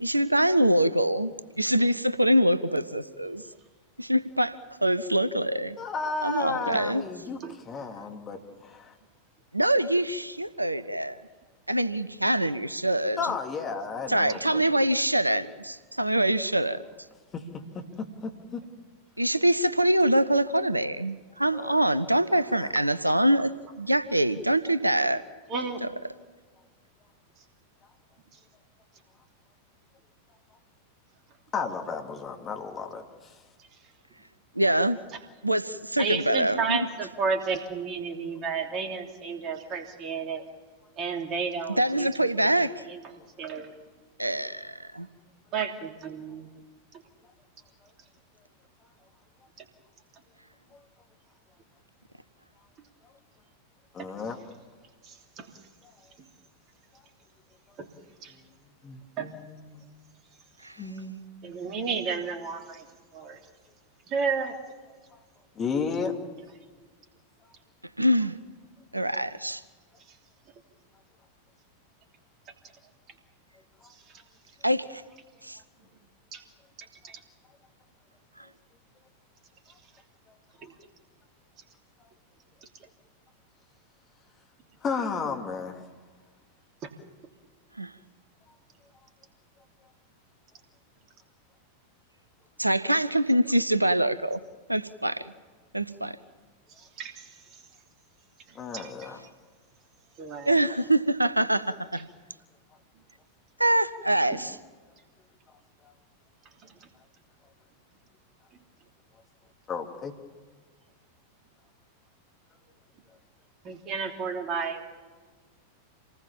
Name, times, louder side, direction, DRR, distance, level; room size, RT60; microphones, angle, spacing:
voice 1, 0.0-3.4 4.0-5.8 6.2-7.0 9.5-11.2 11.7-13.2 14.1-16.8 19.2-25.2 25.8-25.9 34.6-35.0 35.4-36.8 41.8-42.9 44.2-45.1 60.6-60.8 68.0-68.4 68.9-69.6 74.6-75.0 75.4-75.6 78.4-78.5 87.8-87.9 92.6-94.4 94.7-95.3 95.7-96.2 100.4-102.1 103.6-104.6, right 1 dB, 85° right, 15 dB, 0.7 m, -24 dB
voice 2, 5.8-7.4 7.7-8.9 13.2-14.6 17.3-17.4 17.7-18.6 21.5-21.8 22.6-22.7 31.5-33.0 50.7-50.8 53.9-54.4 58.8-59.9 60.8-61.8 63.2-63.3 65.6-66.1 84.8-85.8 98.5-99.2 109.7-110.1, left 5 dB, 25° left, 3 dB, 3.0 m, -33 dB
voice 3, 25.5-25.8 28.3-28.4 36.0-40.4 41.0-42.1 42.8-43.7 45.5-46.6 49.6-49.7 54.0-54.1 55.0-55.5 56.2-56.3 57.8-57.9 58.2-58.4 59.2-59.3 61.4-62.8 63.1-63.4 64.1-64.6 70.1-70.2 73.9-74.2 76.3-76.4 76.8-77.2 80.6-80.7 82.8-82.9 86.8-86.9 96.7-97.6 98.5-99.1 100.2-100.6 104.3-104.4 106.6-106.7 113.6-114.8, right 5 dB, 35° right, 4 dB, 3.1 m, -33 dB
27.5 x 19.5 x 7.3 m, 1.4 s
figure-of-eight pair, 90°, 0 cm